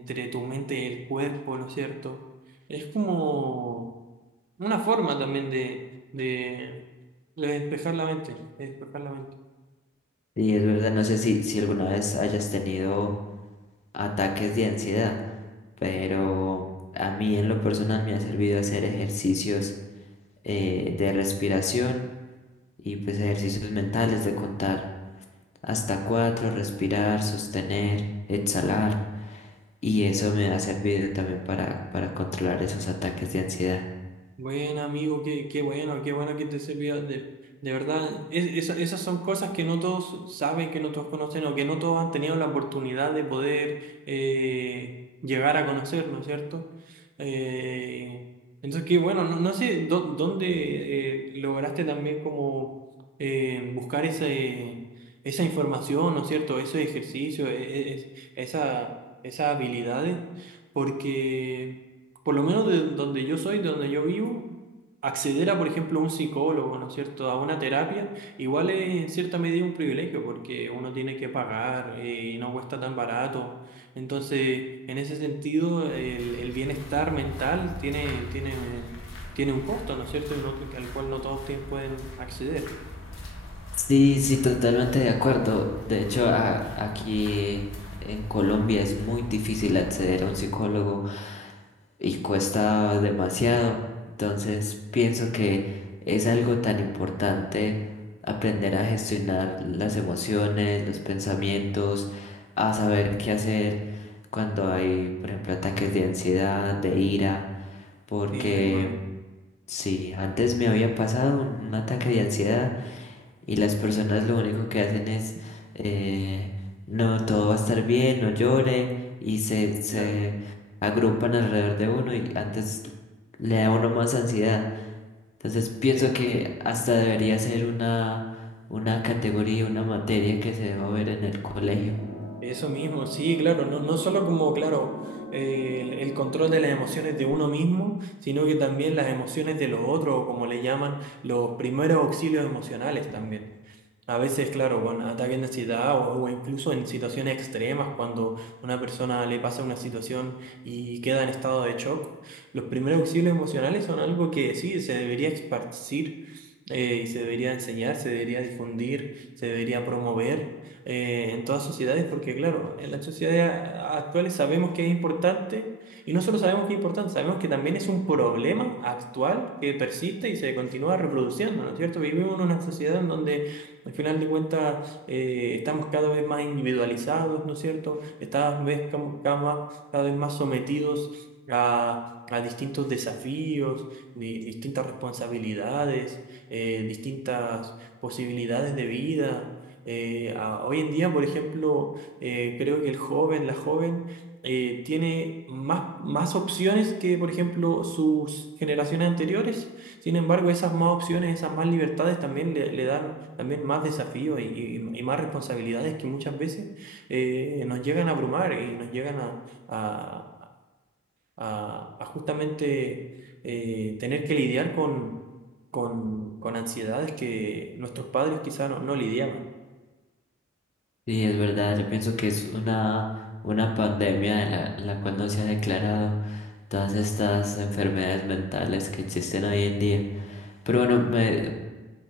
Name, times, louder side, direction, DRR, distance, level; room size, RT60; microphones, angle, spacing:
voice 1, 0.0-2.2 2.7-3.9 4.6-5.8 6.1-6.8 7.4-9.3 30.1-30.3 34.4-37.2 37.6-44.9 45.2-46.6 47.2-48.2 48.6-52.7 53.2-54.8 55.2-58.9 59.2-61.7 62.3-64.5 65.0-73.5 74.0-78.9 79.4-82.6 108.3-109.0 119.9-120.2 126.0-126.1 132.4-134.9 135.3-143.5 144.1-152.0 152.2-160.4 160.9-173.7 173.9-179.6 179.9-182.0 182.3-183.8 184.2-186.1 186.5-187.7 188.0-189.5 189.9-203.1 203.4-209.4 209.7-210.2 211.4-213.0 213.4-215.1 215.7-219.4, right 4 dB, 45° right, 8 dB, 0.3 m, -27 dB
voice 2, 10.4-13.1 13.9-15.4 15.8-16.7 16.9-19.7 20.4-22.1 22.8-24.9 25.7-28.0 28.3-29.5 29.8-33.8 83.9-87.6 88.0-91.5 92.0-93.8 94.2-97.7 98.4-108.9 109.7-113.2 113.5-116.5 116.9-118.9 119.2-120.5 120.8-122.8 123.4-124.9 125.4-132.0 221.1-231.5, left 3 dB, 35° left, 5 dB, 0.4 m, -25 dB
sound 1, 75.9-90.4, left 1 dB, 85° left, 0.8 m, -40 dB
sound 2, 131.5-137.3, left 1 dB, 55° left, 0.8 m, -37 dB
3.9 x 3.8 x 3.1 m, 1.2 s
head